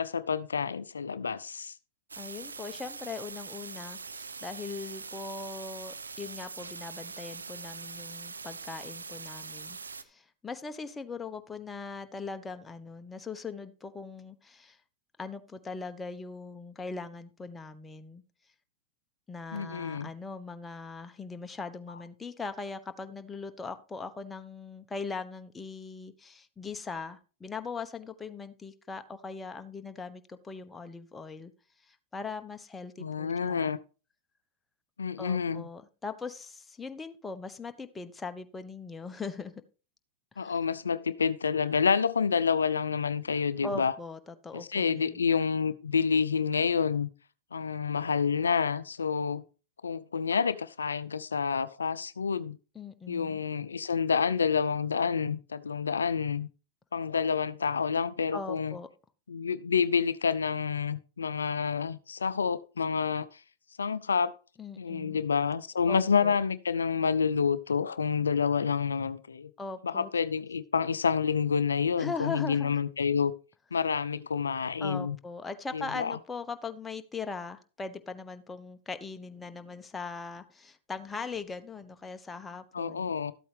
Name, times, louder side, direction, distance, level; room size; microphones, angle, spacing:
voice 1, 0.0-1.7 19.5-20.1 33.0-33.8 35.0-35.6 40.4-43.9 44.5-47.1 47.5-49.4 49.8-52.6 53.1-56.5 56.9-58.7 59.3-63.4 63.8-64.3 64.8-69.5 69.8-73.3 73.7-75.2 75.7-76.2 82.7-83.3, left 6 dB, 85° left, 0.5 m, -28 dB
sound 1, 2.1-10.0, right 4 dB, 90° right, 0.7 m, -42 dB
voice 2, 2.2-14.8 15.2-18.2 19.3-31.5 31.8-33.7 35.2-39.6 40.4-40.5 43.6-45.2 52.7-53.4 58.3-58.9 64.6-65.2 65.9-66.3 69.6-70.1 72.0-72.8 74.8-83.1, left 4 dB, 15° left, 1.0 m, -40 dB
13.0 x 8.4 x 3.4 m
hypercardioid pair, 100°, 0 cm